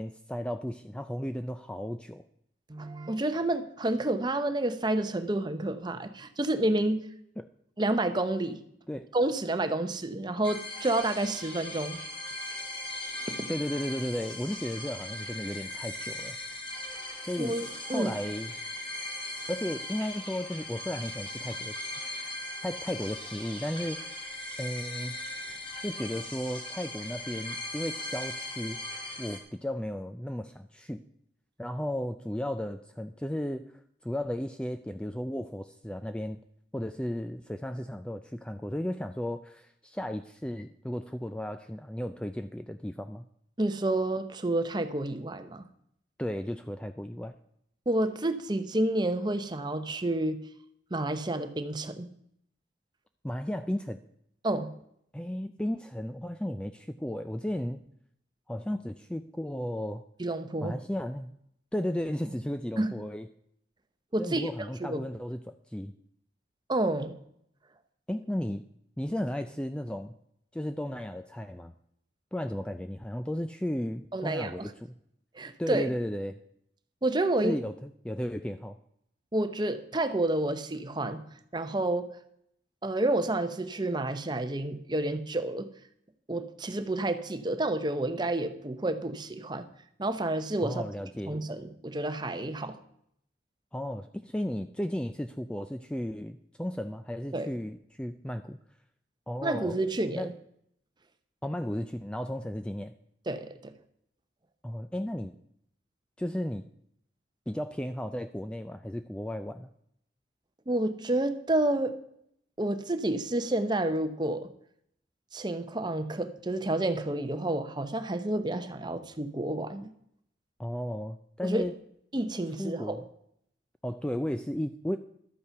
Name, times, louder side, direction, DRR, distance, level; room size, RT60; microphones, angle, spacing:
voice 1, 0.0-2.2 7.4-7.5 8.9-9.1 13.5-16.4 17.2-17.6 17.9-18.5 19.5-22.0 22.6-24.0 24.6-25.2 25.8-28.8 29.2-31.0 31.6-33.7 34.0-36.4 36.7-43.2 46.2-47.3 53.2-54.0 55.1-57.8 58.5-60.0 60.6-61.3 61.7-63.3 64.2-65.9 68.1-68.7 69.0-70.1 70.5-71.7 72.3-74.7 75.6-76.4 77.4-78.8 90.6-91.4 93.7-98.6 99.3-99.8 100.1-100.3 101.4-102.9 104.6-105.3 106.2-106.7 107.5-109.7 120.6-121.7 122.6-123.0 123.8-125.0, left 1 dB, 5° left, 9 dB, 0.3 m, -34 dB
voice 2, 2.7-7.1 7.8-8.6 9.1-12.0 13.3-13.5 17.4-18.1 43.6-45.7 47.9-50.4 50.9-52.1 54.4-54.7 60.2-60.8 62.8-62.9 64.1-64.5 64.8-65.0 66.7-67.2 74.1-74.7 75.3-75.9 77.0-77.6 79.3-81.2 81.5-82.1 82.8-85.7 86.3-89.7 90.0-90.8 91.3-92.8 97.3-97.5 99.4-100.3 103.3-103.7 110.7-111.9 112.6-114.5 115.3-119.9 121.4-121.6 122.1-123.0, right 1 dB, 25° right, 10 dB, 0.8 m, -29 dB
sound 1, 10.4-29.4, left 1 dB, 30° left, 2.1 m, -39 dB
12.5 x 8.6 x 5.7 m, 0.72 s
head